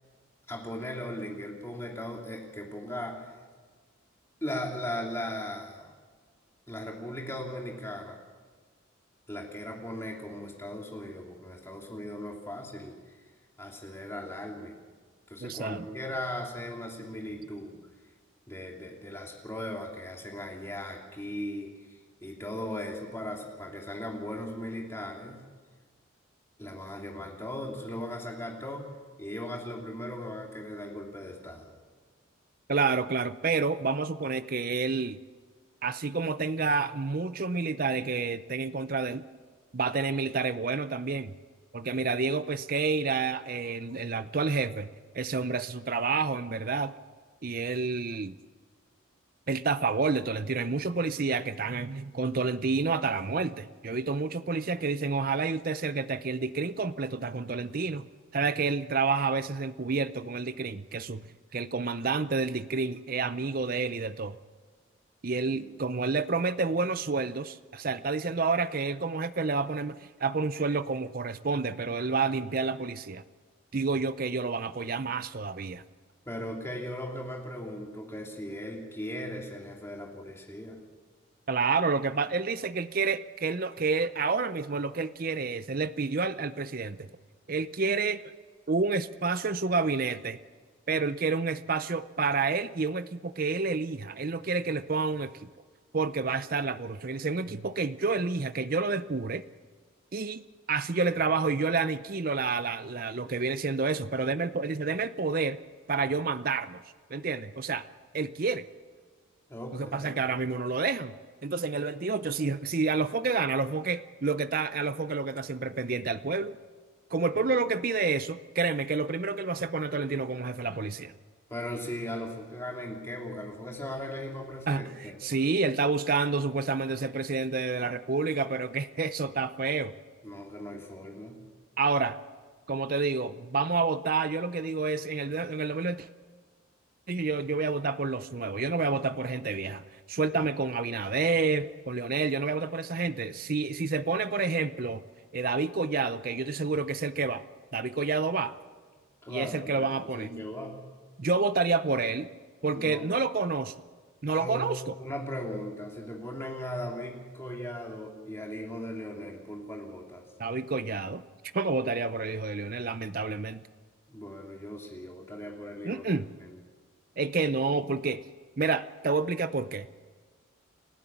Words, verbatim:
a poner orden, que él ponga, que ponga la, la, la, la República Dominicana, la quiera poner como Estados Unidos, porque en Estados Unidos no es fácil acceder al ALME. Entonces, Exacto. cuando quiera hacer una similitud de, de, de las pruebas que hacen allá, aquí y todo eso para, para que salgan buenos militares, la van a quemar todo, entonces lo van a sacar todo y ellos van a ser los primeros que van a querer dar golpe de Estado. Claro, claro, pero vamos a suponer que él, así como tenga muchos militares que estén en contra de él, va a tener militares buenos también. Porque mira, Diego Pesqueira, el, el actual jefe, ese hombre hace su trabajo, en verdad, y él, él está a favor de Tolentino. Hay muchos policías que están con Tolentino hasta la muerte. Yo he visto muchos policías que dicen, ojalá y usted sea que esté aquí, el D I C R I M completo está con Tolentino. Sabe que él trabaja a veces encubierto con el D I C R I M, que, su, que el comandante del D I C R I M es amigo de él y de todo. Y él, como él le promete buenos sueldos, o sea, él está diciendo ahora que él como jefe le va a poner, va a poner un sueldo como corresponde, pero él va a limpiar la policía. Digo yo que ellos lo van a apoyar más todavía. Pero que yo lo que me pregunto que si él quiere ser jefe de la policía. Claro, lo que pasa, él dice que él quiere, que él, que él, ahora mismo lo que él quiere es, él le pidió al, al presidente, él quiere un espacio en su gabinete, pero él quiere un espacio para él y un equipo que él elija. Él no quiere que le pongan un equipo, porque va a estar la corrupción. Él dice, un equipo que yo elija, que yo lo depure, y así yo le trabajo y yo le aniquilo la, la, la, lo que viene siendo eso. Pero deme el, él dice, deme el poder para yo mandarlos. ¿Me entiendes? O sea, él quiere. Okay. Lo que pasa es que ahora mismo no lo dejan. Entonces, en el veintiocho, si, si a los foques gana, a los foques lo que está, a los foques lo que está siempre pendiente al pueblo. Como el pueblo lo que pide eso, créeme que lo primero que él va a hacer es poner a Tolentino como jefe de la policía. Pero si a los foques ganan, ¿qué? Porque a los foques se va a reelegir para presidente. Ah, sí, él está buscando supuestamente ser presidente de la República, pero que eso está feo. No, que no hay forma. Ahora, como te digo, vamos a votar. Yo lo que digo es, en el, en el dos mil veinte, yo, yo voy a votar por los nuevos. Yo no voy a votar por gente vieja. Suéltame con Abinader, con Leonel. Yo no voy a votar por esa gente. Si, si se pone, por ejemplo, Eh, David Collado, que yo estoy seguro que es el que va. David Collado va. Claro, y es el que lo van a poner. Yo votaría por él, porque no, no lo conozco. No lo conozco. Una pregunta. Si te ponen a David Collado y al hijo de Leonel, ¿por cuál votas? David Collado. Yo no votaría por el hijo de Leonel, lamentablemente. Bueno, yo sí. Yo votaría por el hijo mm -mm. de Leonel. Es que no, porque... Mira, te voy a explicar por qué.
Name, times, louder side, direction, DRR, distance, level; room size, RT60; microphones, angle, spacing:
voice 1, 0.5-3.3 4.4-5.9 6.7-8.2 9.3-13.2 13.6-14.8 15.3-17.8 18.5-25.4 26.6-28.9 29.2-31.7 65.5-65.6 76.3-80.8 109.5-110.1 117.4-117.5 121.5-125.2 130.2-131.4 149.2-150.8 152.7-153.0 154.3-160.3 164.1-166.6, left 1 dB, 15° left, -1 dB, 3.0 m, -38 dB
voice 2, 15.4-15.8 32.7-35.2 35.8-39.2 39.7-41.3 41.7-44.9 45.1-46.9 47.4-48.3 49.5-58.1 58.3-64.4 65.2-73.2 73.7-75.8 81.5-87.1 87.5-88.2 88.7-90.4 90.9-95.5 95.9-99.4 100.1-100.4 100.7-105.6 105.9-106.8 107.1-107.8 108.1-108.7 109.7-111.1 111.4-116.6 117.1-121.1 124.7-129.9 131.8-132.2 132.7-136.1 137.1-145.0 145.3-147.4 147.7-148.5 149.3-150.5 151.2-152.3 152.6-153.7 154.2-154.8 160.4-161.2 161.5-163.6 165.8-166.2 167.2-168.2 168.6-169.9, right 4 dB, 45° right, 14 dB, 0.6 m, -29 dB
29.5 x 13.0 x 7.1 m, 1.5 s
head